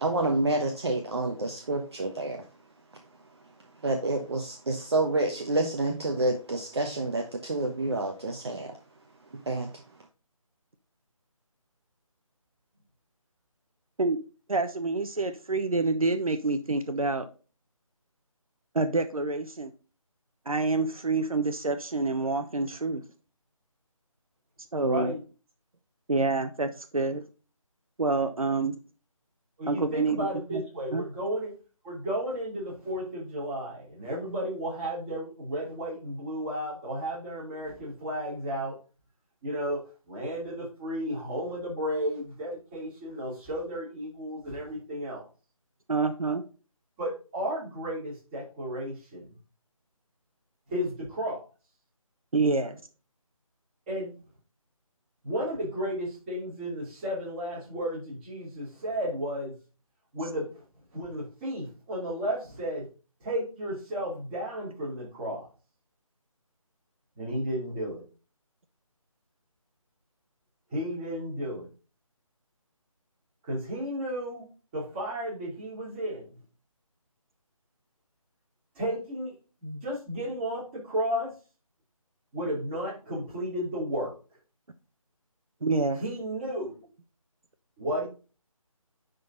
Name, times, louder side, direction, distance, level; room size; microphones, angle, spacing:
voice 1, 0.0-2.5 3.8-8.8 9.4-9.8, right 2 dB, 45° right, 1.2 m, -28 dB
voice 2, 14.5-17.3 18.7-19.7 20.5-23.0 24.7-25.1 26.1-27.2 28.0-28.8 29.7-30.6 30.9-31.0 45.9-46.4 52.3-52.8 85.6-86.0, right 3 dB, 75° right, 1.0 m, -27 dB
voice 3, 24.9-25.2 29.6-31.5 31.8-38.7 39.4-39.8 40.1-45.2 47.0-49.3 50.7-51.4 53.9-54.1 55.2-59.5 60.1-60.6 60.9-62.9 63.2-65.5 67.2-68.0 70.7-71.7 73.4-74.5 74.7-76.3 78.7-79.3 79.6-81.3 82.3-84.1 86.0-86.8 87.8-88.1, equal, 20° right, 3.2 m, -33 dB
10.5 x 4.0 x 3.9 m
figure-of-eight pair, 155°, 18 cm